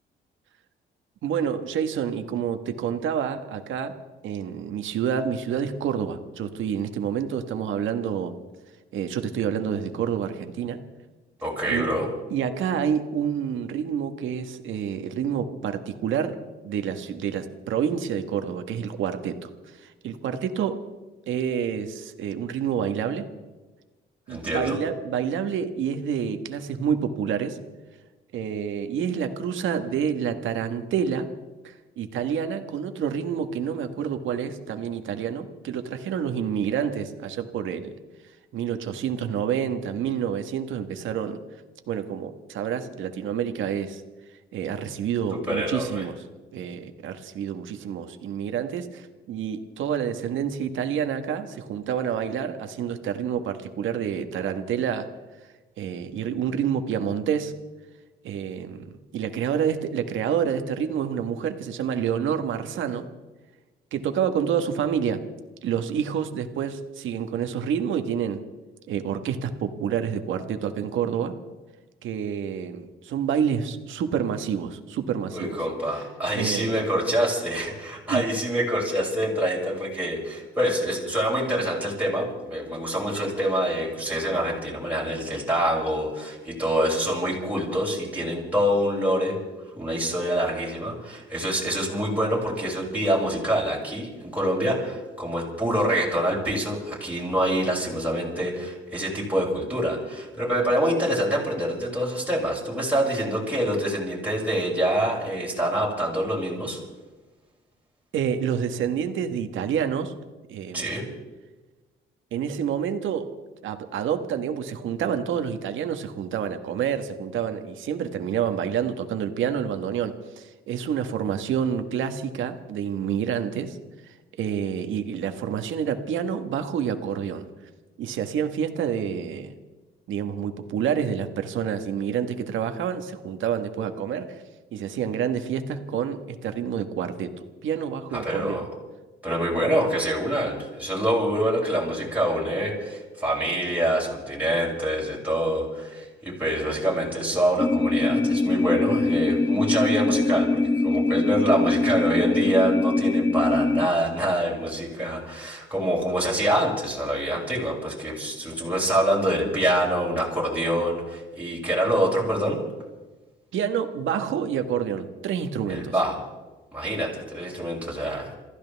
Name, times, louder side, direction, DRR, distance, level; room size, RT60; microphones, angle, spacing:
voice 1, 1.2-3.9 4.2-8.3 8.9-10.8 11.7-11.9 12.3-16.4 16.6-20.8 21.3-23.2 24.3-27.6 28.3-31.3 31.6-37.9 38.5-41.4 41.9-44.0 44.5-46.2 46.5-55.1 55.8-57.5 58.2-58.8 59.1-63.0 63.9-65.2 65.6-68.4 68.9-71.3 72.0-75.6 76.3-76.7 78.1-78.2 108.1-110.1 110.5-110.9 112.3-113.3 113.6-123.8 124.0-127.5 128.0-129.5 130.1-134.4 134.7-137.3 137.6-138.6 163.5-165.9, right 8 dB, 80° right, 7 dB, 1.5 m, -28 dB
voice 2, 11.4-12.1 24.3-24.8 45.3-46.0 75.3-89.4 89.7-106.8 110.7-111.0 138.1-138.7 139.2-162.6 165.7-166.2 166.7-168.3, right 1 dB, 5° right, -5 dB, 6.5 m, -26 dB
sound 1, 147.6-153.9, left 3 dB, 15° left, 0.5 m, -23 dB
27.5 x 15.0 x 3.5 m, 1.2 s
cardioid pair, 90°, 20 cm